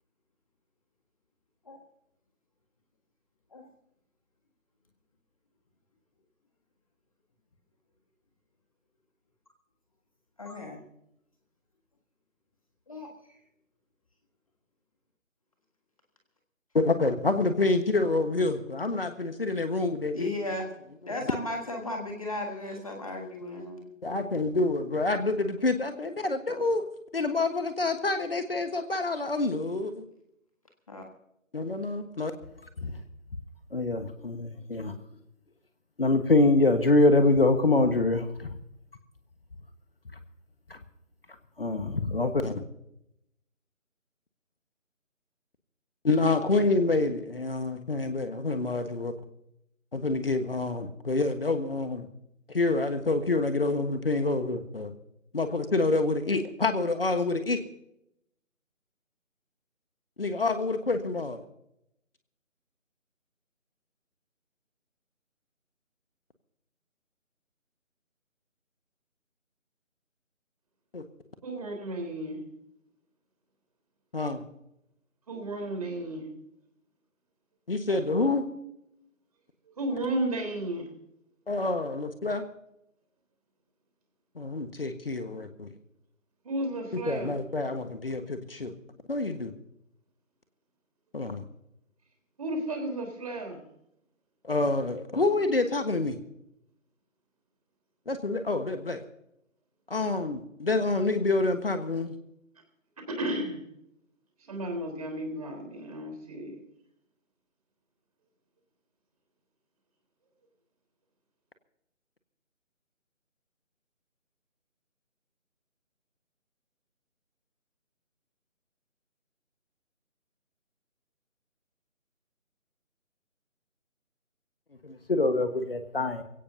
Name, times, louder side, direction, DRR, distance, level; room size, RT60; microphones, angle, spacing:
voice 1, 10.4-10.8 12.9-13.1 20.1-20.7 21.1-23.9 30.9-31.0, left 1 dB, 25° left, 2 dB, 1.6 m, -35 dB
voice 2, 16.7-20.3 24.0-26.8 27.1-30.0 31.5-32.3 32.8-33.0 33.7-34.9 36.0-38.6 40.7-40.8 41.6-42.5 46.0-49.1 49.9-52.1 52.5-54.9 55.3-57.6 60.2-61.4 70.9-71.0 74.1-74.4 77.7-78.4 81.5-82.4 84.4-85.7 87.1-88.7 89.1-89.5 91.1-91.4 94.4-96.2 98.1-99.0 99.9-102.2 124.8-126.2, left 2 dB, 45° left, 8 dB, 1.4 m, -26 dB
voice 3, 71.4-72.4 75.3-76.3 79.7-80.9 86.4-87.4 92.4-93.6 103.2-103.6 104.4-106.6, right 1 dB, 30° right, 2 dB, 3.9 m, -33 dB
22.5 x 17.0 x 2.8 m, 0.80 s
figure-of-eight pair, 160°, 40 cm